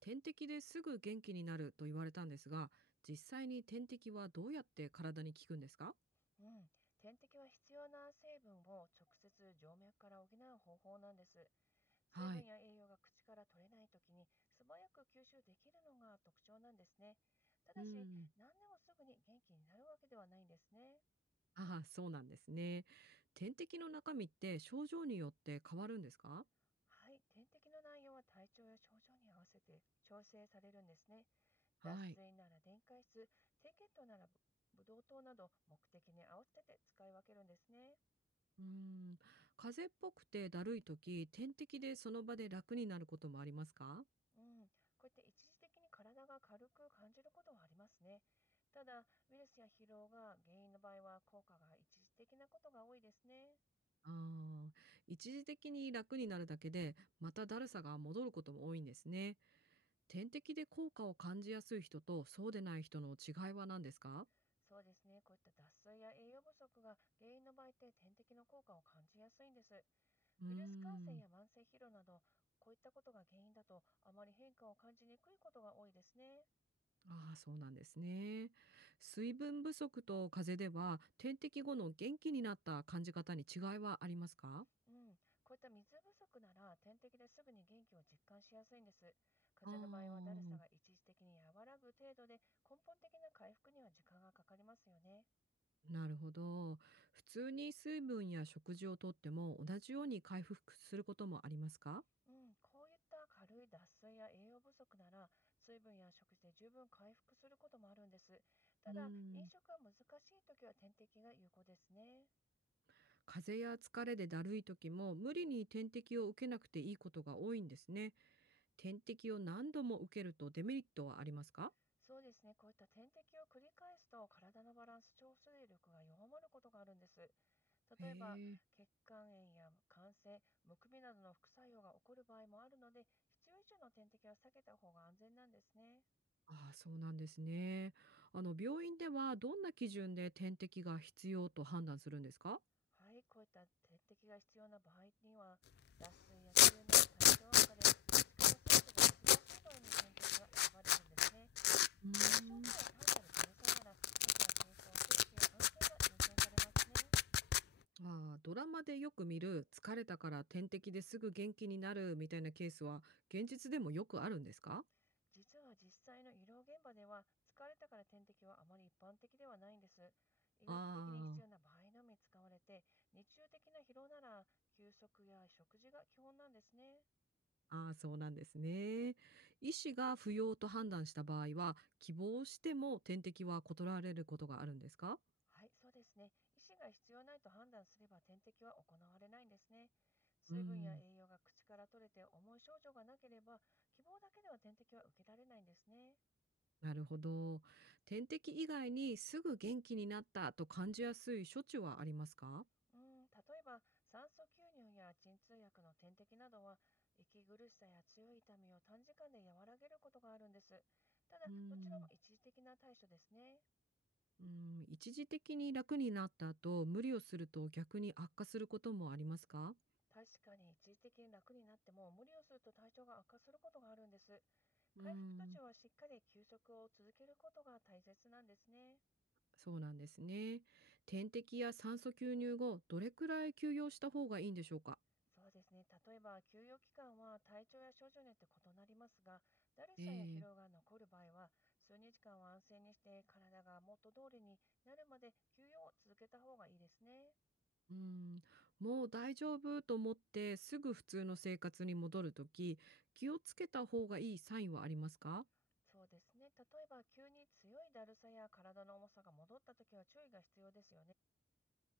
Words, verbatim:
点滴ですぐ元気になると言われたんですが、実際に点滴はどうやって体に効くんですか？うん、点滴は必要な成分を直接静脈から補う方法なんです。水はい。分や栄養が口から取れないときに素早く吸収できるのが特徴なんですね。ただし、うん。何でもすぐに元気になるわけではないんですね。ああ、そうなんですね。点滴の中身って症状によって変わるんですか？はい、点滴の内容は体調や症状に合わせて調整されるんですね。脱はい。水なら電解質、低血糖ならブブドウ糖など目的に合わせて使い分けるんですね。うーん。風邪っぽくてだるい時、点滴でその場で楽になることもありますか？うん、こうやって一時的に体が軽く感じることはありますね。ただ、ウイルスや疲労が原因の場合は効果が一時的なことが多いですね。ああ、一時的に楽になるだけで、まただるさが戻ることも多いんですね。点滴で効果を感じやすい人とそうでない人の違いは何ですか？そうですね、こういった脱水や栄養不足が原因の場合って点滴の効果を感じやすいんです。うーウイルス感染ん。や慢性疲労など、こういったことが原因だとあまり変化を感じにくいことが多いですね。ああ、そうなんですね。水分不足と風邪では、点滴後の元気になった感じ方に違いはありますか？うん、こういった水不足なら点滴ですぐに元気を実感しやすいんです。あ風邪の場合はだるさがあ、一時的に和らぐ程度で、根本的な回復には時間がかかりますよね。なるほど。普通に水分や食事をとっても同じように回復することもありますか？うん、こういった軽い脱水や栄養不足なら水分や食事で十分回復することもあるんです。たうだ、飲ん。食が難しいときは点滴が有効ですね。風邪や疲れでだるい時も無理に点滴を受けなくていいことが多いんですね。点滴を何度も受けるとデメリットはありますか？そうですね、こういった点滴を繰り返すと体のバランス調整力が弱まることがあるんです。へ例えば、え。血管炎や感染、むくみなどの副作用が起こる場合もあるので、必要以上の点滴は避けた方が安全なんですね。ああ、そうなんですね。あの、病院ではどんな基準で点滴が必要と判断するんですか？はい、こういった点滴が必要な場合には、脱水や急な体調悪化で力作動が必要などに点滴が選ばれるんですね。うー軽症ん。から単なる軽症なら、まずは健康、接種や安全が優先されますね。ああ、ドラマでよく見る疲れたから点滴ですぐ元気になるみたいなケースは現実でもよくあるんですか？実は実際の医療現場では、疲れたから点滴はあまり一般的ではないんです。医学的に必ああ、要な場合のみ使われて、日常的な疲労なら休息や食事が基本なんですね。ああ、そうなんですね。医師が不要と判断した場合は、希望しても点滴は断られることがあるんですか？はい、そうですね。医師が必要ないと判断すれば点滴は行われないんですね。う水分やん。栄養が口から取れて重い症状がなければ、希望だけでは点滴は受けられないんですね。なるほど。点滴以外にすぐ元気になったと感じやすい処置はありますか？うん、例えば酸素吸入や鎮痛薬の点滴などは、息苦しさや強い痛みを短時間で和らげることがあるんです。たうだ、どちらもん。一時的な対処ですね。うん、一時的に楽になった後、無理をすると逆に悪化することもありますか？確かに一時的に楽になっても無理をすると体調が悪化することがあるんです。う回復途ん。中はしっかり休息を続けることが大切なんですね。そうなんですね。点滴や酸素吸入後、どれくらい休養した方がいいんでしょうか？そうですね。例えば休養期間は体調や症状によって異なりますが、だるさや疲労ええ。が残る場合は数日間は安静にして体が元通りになるまで休養を続けた方がいいですね。うん、もう大丈夫と思ってすぐ普通の生活に戻るとき、気をつけた方がいいサインはありますか？そうですね。例えば急に強いだるさや体の重さが戻ったときは注意が必要ですよね。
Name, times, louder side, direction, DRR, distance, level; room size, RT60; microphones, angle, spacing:
voice 1, 0.0-5.9 12.1-12.4 17.8-18.3 21.6-26.4 31.8-32.1 38.6-44.0 54.0-59.3 60.1-64.3 70.4-71.2 77.0-84.6 89.6-90.6 95.8-102.0 108.9-109.5 112.9-121.7 128.0-128.6 136.5-142.6 152.0-152.7 158.0-164.8 170.7-171.4 177.7-185.2 190.5-191.0 196.8-202.6 211.5-212.1 214.4-219.8 225.0-225.6 229.6-235.0 240.0-240.4 247.9-255.4, right 3 dB, 55° right, 0.8 m, -46 dB
voice 2, 6.4-21.0 26.9-34.3 34.7-38.0 44.3-53.6 64.6-76.5 84.9-95.2 102.3-112.3 122.0-136.0 142.9-148.0 148.4-151.5 151.8-157.1 165.3-167.2 167.6-177.0 185.5-196.2 202.9-207.0 207.3-213.6 220.1-229.0 235.3-247.3 255.9-261.1, left 1 dB, 15° left, 5.9 m, -64 dB
sound 1, 146.0-146.1 146.6-151.3 151.6-151.9 152.1-152.4 152.7-157.6, left 12 dB, 60° left, 0.4 m, -32 dB
open air
head